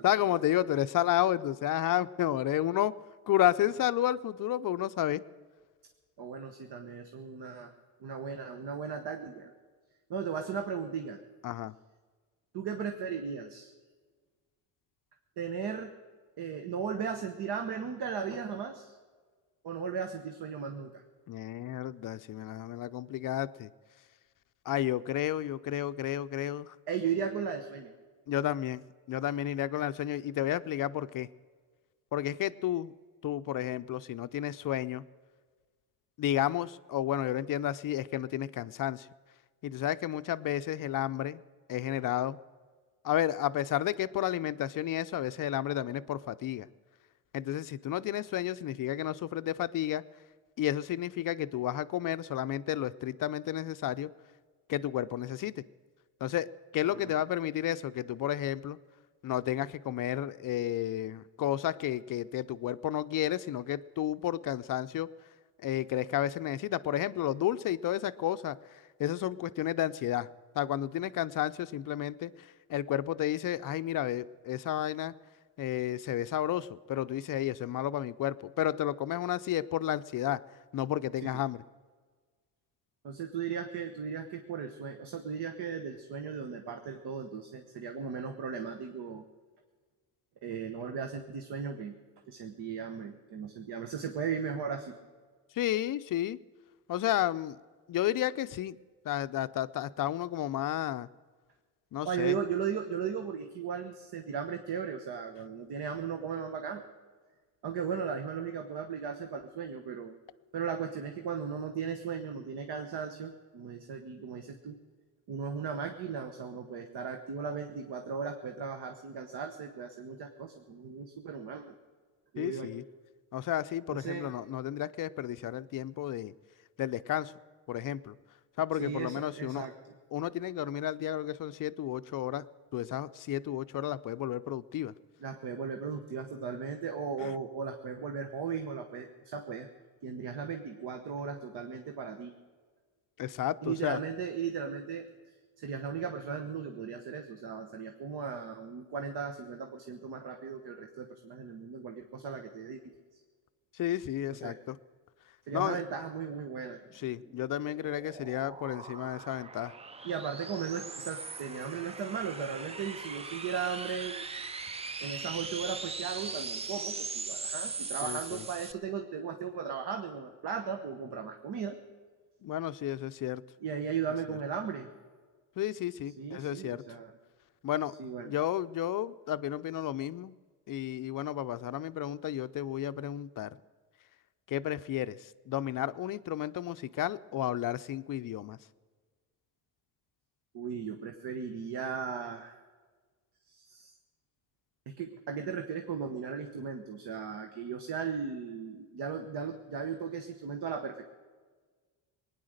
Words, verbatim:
está, como te digo, tú eres salado, entonces, ajá, mejor es uno curarse en salud al futuro, pues uno sabe. O bueno, sí, también eso es una, una, buena, una buena táctica. No, te voy a hacer una preguntita. Ajá. ¿Tú qué preferirías? ¿Tener, eh, no volver a sentir hambre nunca en la vida jamás? ¿O no volver a sentir sueño más nunca? Mierda, si me la, me la complicaste. Ay, yo creo, yo creo, creo, creo. Ey, yo iría con la del sueño. Yo también, yo también iría con la del sueño y te voy a explicar por qué. Porque es que tú, tú, por ejemplo, si no tienes sueño, digamos, o bueno, yo lo entiendo así, es que no tienes cansancio. Y tú sabes que muchas veces el hambre es generado, a ver, a pesar de que es por alimentación y eso, a veces el hambre también es por fatiga. Entonces, si tú no tienes sueño, significa que no sufres de fatiga y eso significa que tú vas a comer solamente lo estrictamente necesario que tu cuerpo necesite. Entonces, ¿qué es lo que te va a permitir eso? Que tú, por ejemplo, no tengas que comer eh, cosas que, que, que tu cuerpo no quiere, sino que tú por cansancio eh, crees que a veces necesitas. Por ejemplo, los dulces y todas esas cosas, esas son cuestiones de ansiedad. O sea, cuando tienes cansancio, simplemente el cuerpo te dice, ay, mira, esa vaina eh, se ve sabroso, pero tú dices, hey, eso es malo para mi cuerpo. Pero te lo comes aún así, es por la ansiedad, no porque tengas sí. hambre. Entonces tú dirías que tú dirías que es por el sueño, o sea, tú dirías que desde el sueño de donde parte todo, entonces sería como menos problemático eh, no volver a sentir sueño que, que sentir hambre, que no sentir hambre. O sea, se puede vivir mejor así. Sí, sí. O sea, yo diría que sí. Está, está, está, está uno como más, no Oye, sé. Yo, digo, yo, lo digo, yo lo digo porque es que igual sentir hambre es chévere, o sea, cuando uno tiene hambre uno come más bacano. Aunque bueno, la misma lógica puede aplicarse para el sueño, pero, pero la cuestión es que cuando uno no tiene sueño, no tiene cansancio, como dice aquí, como dices tú, uno es una máquina, o sea, uno puede estar activo las veinticuatro horas, puede trabajar sin cansarse, puede hacer muchas cosas, es un superhumano. Sí, sí. O sea, sí, por Entonces, ejemplo, no, no tendrías que desperdiciar el tiempo de, del descanso, por ejemplo. O sea, porque sí, por lo menos si uno, uno tiene que dormir al día, creo que son siete u ocho horas, tú esas siete u ocho horas las puedes volver productivas. Las puedes volver productivas totalmente, o, o, o las puedes volver hobbies, o las puedes, o sea, puedes, tendrías las veinticuatro horas totalmente para ti. Exacto, y literalmente, o sea, y literalmente serías la única persona del mundo que podría hacer eso, o sea, avanzarías como a un cuarenta a cincuenta por ciento más rápido que el resto de personas en el mundo en cualquier cosa a la que te dediques. Sí, sí, exacto. O sea, sería no, una ventaja muy, muy buena. Sí, yo también creería que sería por encima de esa ventaja. Y aparte comer, no es, o sea, tenía hambre no es tan malo, o sea, realmente si yo sintiera hambre en esas ocho horas, pues ¿qué hago? También como, porque igual, ajá, si trabajando sí, sí. para eso tengo, tengo más tiempo para trabajar, tengo más plata, puedo comprar más comida. Bueno, sí, eso es cierto. Y ahí ayudarme con el hambre. Sí, sí, sí, sí eso sí, es cierto. O sea, bueno, sí, bueno, yo, yo también opino lo mismo. Y, y bueno, para pasar a mi pregunta, yo te voy a preguntar, ¿qué prefieres? ¿Dominar un instrumento musical o hablar cinco idiomas? Uy, yo preferiría... Es que, ¿a qué te refieres con dominar el instrumento? O sea, que yo sea el... Ya, lo, ya, lo, ya yo toque ese instrumento a la perfección.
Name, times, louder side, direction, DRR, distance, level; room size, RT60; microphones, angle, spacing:
voice 1, 0.0-2.9 3.3-5.2 11.4-11.7 21.3-23.7 24.7-26.7 28.3-28.8 29.1-31.3 32.1-32.9 33.2-35.0 36.2-39.1 39.6-41.4 41.7-42.4 43.0-46.7 47.3-50.0 50.6-54.1 54.7-55.5 56.2-56.5 56.7-58.8 59.2-65.1 65.6-68.6 69.0-70.3 70.6-72.3 72.7-75.1 75.6-80.4 80.7-81.6 95.6-96.4 96.9-97.6 97.9-98.8 99.1-101.1 101.9-102.3 122.4-122.8 123.3-126.3 126.8-127.3 127.7-128.1 128.6-129.7 130.1-132.4 132.7-134.9 137.2-137.3 143.2-144.0 153.8-154.8 155.5-155.8 157.0-159.7 168.0-168.4 172.4-173.4 175.6-176.8 177.6-177.9 178.3-180.3 180.7-183.5 184.5-185.2 185.5-188.6, left 12 dB, 45° left, 14 dB, 0.5 m, -31 dB
voice 2, 6.2-7.7 8.0-9.5 10.1-11.2 12.5-13.7 15.4-15.9 16.4-19.0 19.6-21.0 26.9-27.9 56.8-57.1 81.3-81.4 83.0-89.2 90.4-92.0 92.3-95.0 102.0-106.8 107.6-110.1 110.5-114.7 115.3-121.7 122.3-122.8 123.9-124.3 128.8-130.0 135.2-139.7 140.0-142.3 143.6-145.1 145.6-152.8 154.3-154.6 155.5-156.8 160.0-164.3 165.0-171.8 173.6-174.9 176.2-177.2 178.0-178.4 190.5-192.6 193.5-193.9 194.9-201.0, right 6 dB, 55° right, 6 dB, 1.2 m, -36 dB
sound 1, 156.9-168.7, right 4 dB, 15° right, 0.4 m, -40 dB
20.0 x 9.7 x 6.5 m, 1.5 s
supercardioid pair, 85°, 46 cm